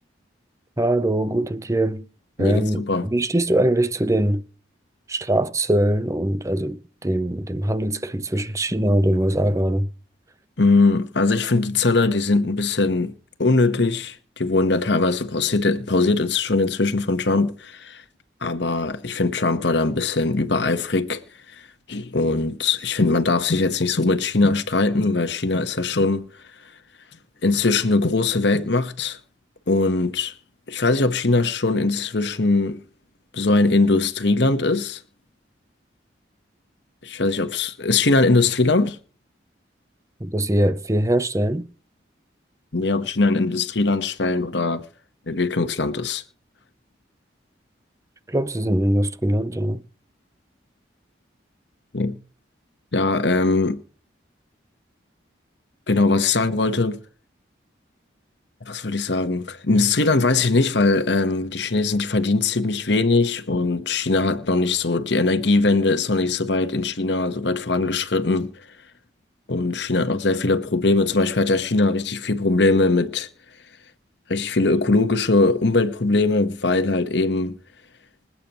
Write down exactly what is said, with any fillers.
Hallo, gute dir. Mir geht's Ähm, super. Wie stehst du eigentlich zu den Strafzöllen und also dem, dem Handelskrieg zwischen China und den U S A gerade? Mm, Also ich finde die Zölle, die sind ein bisschen unnötig. Die wurden da teilweise pausiert, pausiert ist schon inzwischen von Trump. Aber ich finde, Trump war da ein bisschen übereifrig. Und ich finde, man darf sich jetzt nicht so mit China streiten, weil China ist ja schon inzwischen eine große Weltmacht. Und ich weiß nicht, ob China schon inzwischen so ein Industrieland ist. Ich weiß nicht, ob es, ist China ein Industrieland? Und dass sie hier viel herstellen? Nee, ob China ein Industrieland, Schwellen- oder Entwicklungsland ist. Ich glaube, sie sind ein Industrieland, ja. Nee. Ja, ähm, genau, was ich sagen wollte. Was wollte ich sagen? Industrieland weiß ich nicht, weil ähm, die Chinesen, die verdienen ziemlich wenig und China hat noch nicht so, die Energiewende ist noch nicht so weit in China, so weit vorangeschritten. Und China hat noch sehr viele Probleme. Zum Beispiel hat ja China richtig viele Probleme mit, richtig viele ökologische Umweltprobleme, weil halt eben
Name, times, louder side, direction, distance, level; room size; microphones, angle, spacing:
voice 1, 0.8-2.1 2.4-4.4 5.1-9.9 40.2-41.7 48.3-49.8, right 1 dB, 15° right, 0.6 m, -22 dB
voice 2, 2.4-3.1 10.6-18.0 18.4-21.2 21.5-26.3 27.4-29.2 29.7-30.3 30.7-32.8 33.3-35.0 37.0-39.0 42.7-44.8 45.3-46.2 51.9-52.2 52.9-53.8 55.9-57.0 58.6-68.7 69.5-73.3 74.3-77.6, left 3 dB, 70° left, 1.1 m, -21 dB
25.5 x 8.6 x 3.0 m
head